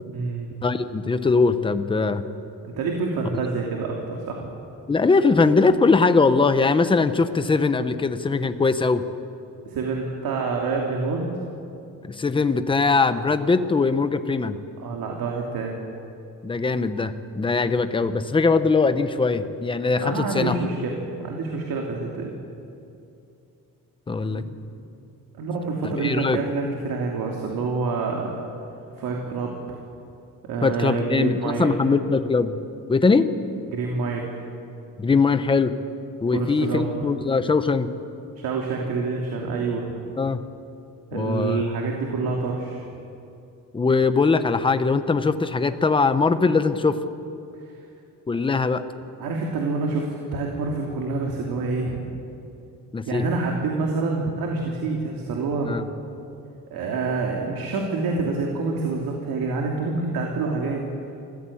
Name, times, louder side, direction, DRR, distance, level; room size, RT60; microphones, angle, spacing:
voice 1, 0.0-0.5 2.6-4.5 9.6-11.3 14.8-15.8 20.0-22.3 24.3-24.4 25.4-28.4 29.0-29.8 30.4-31.8 33.7-34.3 36.3-36.9 38.4-39.9 41.1-42.8 49.2-52.0 53.1-55.8 56.7-60.8, right 4 dB, 85° right, 0 dB, 2.8 m, -27 dB
voice 2, 0.6-2.2 4.9-9.0 12.0-14.6 16.4-20.6 24.1-24.4 25.8-26.4 30.6-32.6 32.9-33.3 35.0-35.8 36.2-37.9 40.2-40.4 41.1-41.6 43.7-47.0 48.3-48.8 52.9-53.2 55.7-55.8, left 4 dB, 15° left, 10 dB, 0.8 m, -21 dB
26.0 x 15.5 x 8.6 m, 2.6 s
cardioid pair, 175°, 34 cm